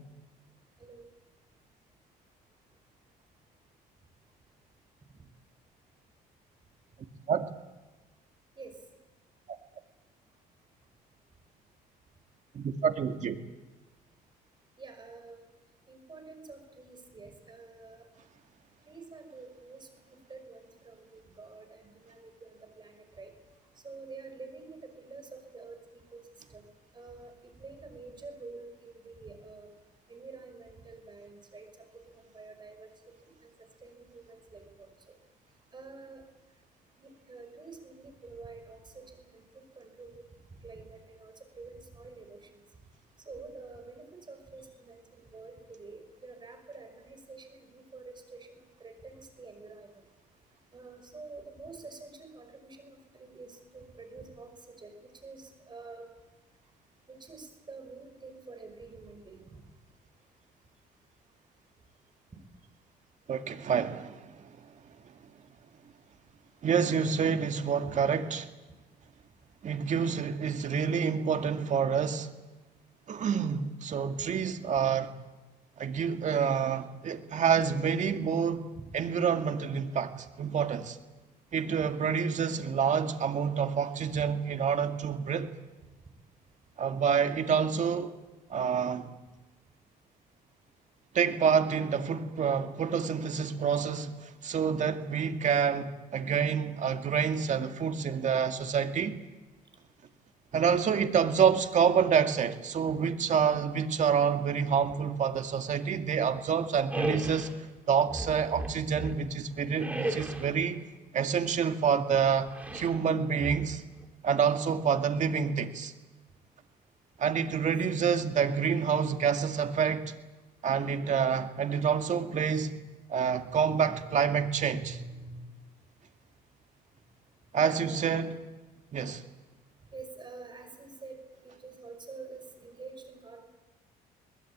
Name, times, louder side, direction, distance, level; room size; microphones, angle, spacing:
voice 1, 12.5-13.4 63.3-64.3 66.6-68.5 69.6-72.3 73.1-75.1 75.8-78.7 78.9-80.1 80.4-81.0 81.5-85.5 86.8-88.1 88.5-89.1 91.1-94.1 94.4-99.2 100.5-107.5 107.9-110.8 111.1-113.8 114.2-115.9 117.2-120.0 120.6-122.7 123.1-125.0 127.5-128.3 128.9-129.2, right 7 dB, 45° right, 2.2 m, -27 dB
voice 2, 14.8-15.4 15.9-18.1 18.9-19.9 20.3-23.3 23.8-25.8 26.1-26.2 26.5-29.7 30.1-31.7 32.1-32.9 33.2-33.5 33.8-35.1 35.7-36.2 37.0-40.2 40.6-42.5 43.2-50.0 50.7-56.1 57.1-59.6 67.8-68.0 78.8-79.0 117.6-117.7 123.2-124.1 124.3-125.4 127.6-128.3 129.9-133.4, right 3 dB, 25° right, 5.8 m, -48 dB
sound 1, 106.9-107.5 108.1-109.3 109.8-110.6 112.5-113.0 113.4-114.1, right 1 dB, 10° right, 3.9 m, -35 dB
23.0 x 21.0 x 8.8 m
cardioid pair, 110°, 17 cm